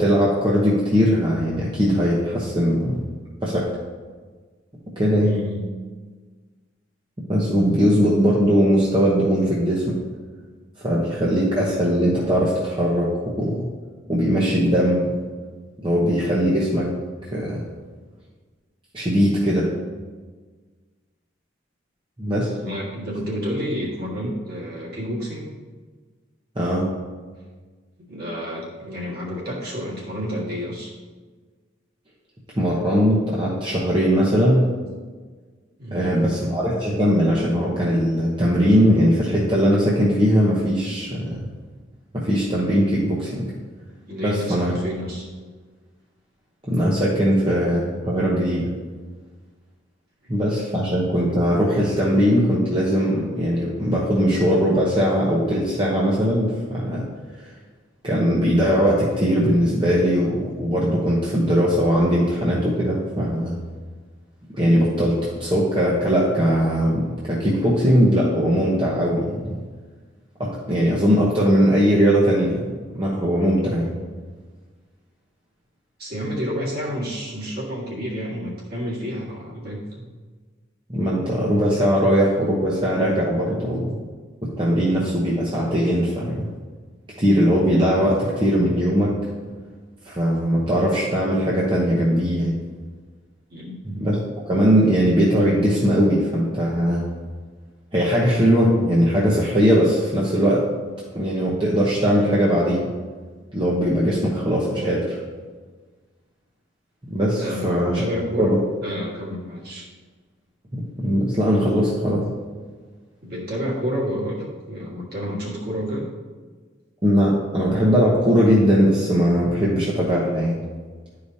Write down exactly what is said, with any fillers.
تلعب كارديو كتير ه- يعني اكيد هيحسن نفسك وكده يعني. مم. بس وبيظبط برضو مستوى الدهون في الجسم، فبيخليك اسهل ان انت تعرف تتحرك و... وبيمشي الدم، اللي هو بيخلي جسمك شديد كده. بس معاك. انت كنت بتقولي اتمرنت آه، كيك بوكسينج. اه آه، يعني ما عجبتكش ولا اتمرنت قد ايه اصلا؟ اتمرنت قعدت شهرين مثلا. آه مم. بس ما عرفتش اكمل عشان هو كان التمرين يعني في الحتة اللي انا ساكن فيها مفيش مفيش تمرين كيك بوكسينج. ليه بس انت ساكن فانا فين اصلا؟ انا ساكن في القاهرة الجديدة. بس فعشان كنت هروح التمرين كنت لازم يعني باخد مشوار ربع ساعة او تلت ساعة مثلا، فكان بيضيع وقت كتير بالنسبة لي و- وبرضه كنت في الدراسة وعندي امتحانات وكده. ف يعني بطلت. بس هو ك كلا ك ككيك بوكسينج لا هو ممتع قوي يعني. أك... يعني اظن اكتر من اي رياضة تانية. لا هو ممتع يعني. بس يا عم دي ربع ساعة مش مش رقم كبير يعني، ما تكمل فيها لو عجبك. ما انت ربع ساعة رايح وربع ساعة راجع برضه، والتمرين نفسه بيبقى ساعتين، فكتير اللي هو بيضيع وقت كتير من يومك، فما بتعرفش تعمل حاجة تانية جنبيه يعني. مم. بس وكمان يعني بيتعب الجسم قوي، فانت هي حاجة حلوة يعني حاجة صحية، بس في نفس الوقت يعني ما بتقدرش تعمل حاجة بعديها، اللي هو بيبقى جسمك خلاص مش قادر. بس آه، فعشان بتابع كده كورة؟ بط- آه كمل معلش. بس لا انا خلصت خلاص. بتتابع كورة بقول لك، بتتابع ماتشات كورة وكده؟ لا انا بحب العب كورة جدا بس ما بحبش اتابعها يعني.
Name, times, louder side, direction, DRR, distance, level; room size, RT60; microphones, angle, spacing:
voice 1, 0.0-3.0 3.4-3.7 5.0-5.3 7.3-10.0 10.8-13.6 14.1-15.1 15.8-16.9 17.3-17.6 18.9-19.7 22.2-22.5 26.6-26.9 32.6-34.6 35.9-41.4 42.1-43.5 44.2-44.7 46.6-48.7 50.3-57.1 58.0-63.6 64.6-69.6 70.4-72.6 72.9-73.9 80.9-84.0 84.4-86.5 87.2-89.1 90.0-92.6 93.9-94.2 94.5-97.0 97.9-100.6 101.1-102.9 103.5-105.2 107.1-108.0 108.4-108.6 110.7-112.2 117.0-120.6, equal, 25° right, -6 dB, 1.0 m, -20 dB
voice 2, 5.2-5.7 22.6-25.5 28.1-30.9 35.8-36.2 44.1-45.3 76.0-80.1 93.5-93.8 107.4-107.7 107.9-109.9 113.2-116.1, equal, 50° right, -5 dB, 1.8 m, -29 dB
11.0 x 4.9 x 2.8 m, 1.4 s
head